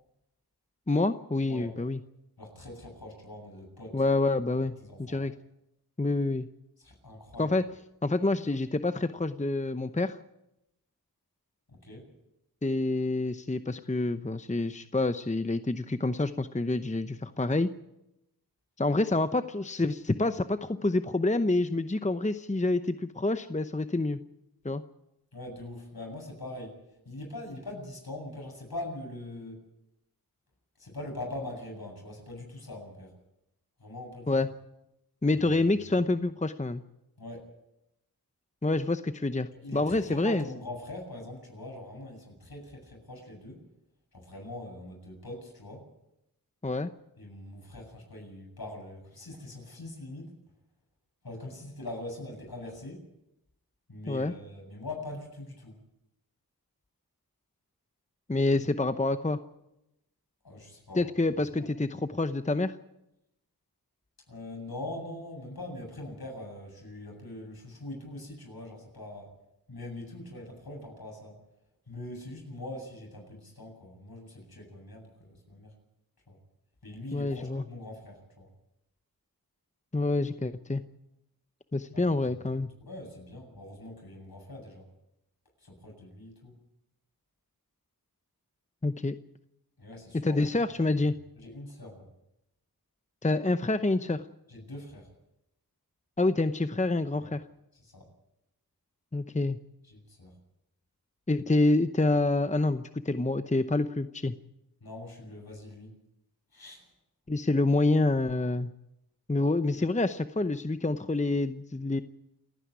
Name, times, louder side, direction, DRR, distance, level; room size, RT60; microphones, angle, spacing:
voice 1, 0.9-2.0 3.9-5.3 6.0-6.5 7.4-7.6 8.0-10.2 12.6-17.7 18.8-24.2 24.6-24.8 34.3-34.5 35.2-36.8 38.6-40.4 46.6-46.9 54.1-54.3 58.3-59.4 60.9-62.8 77.1-77.6 79.9-80.8 81.7-82.7 88.8-89.2 90.2-91.1 93.2-94.2 96.2-97.4 99.1-99.6 101.3-104.4 107.3-108.7 109.3-112.0, left 2 dB, 20° left, 10 dB, 0.8 m, -27 dB
voice 2, 2.4-4.0 4.8-5.2 6.8-7.5 11.7-12.1 25.3-26.8 27.0-29.6 30.8-33.1 33.8-34.3 35.3-35.8 37.2-37.5 39.6-43.6 44.1-45.8 47.2-50.3 51.2-53.0 53.9-55.8 60.4-61.0 61.3-61.7 64.3-69.3 69.7-71.4 71.9-75.7 76.3-76.4 76.8-78.5 81.9-84.9 85.6-86.5 89.8-90.7 91.4-92.1 94.5-95.1 97.2-97.3 97.7-98.1 99.8-100.3 104.8-105.9 106.5-106.9, left 1 dB, 70° left, 1 dB, 8.0 m, -42 dB
28.5 x 9.9 x 9.6 m, 0.88 s
wide cardioid pair, 45°, 38 cm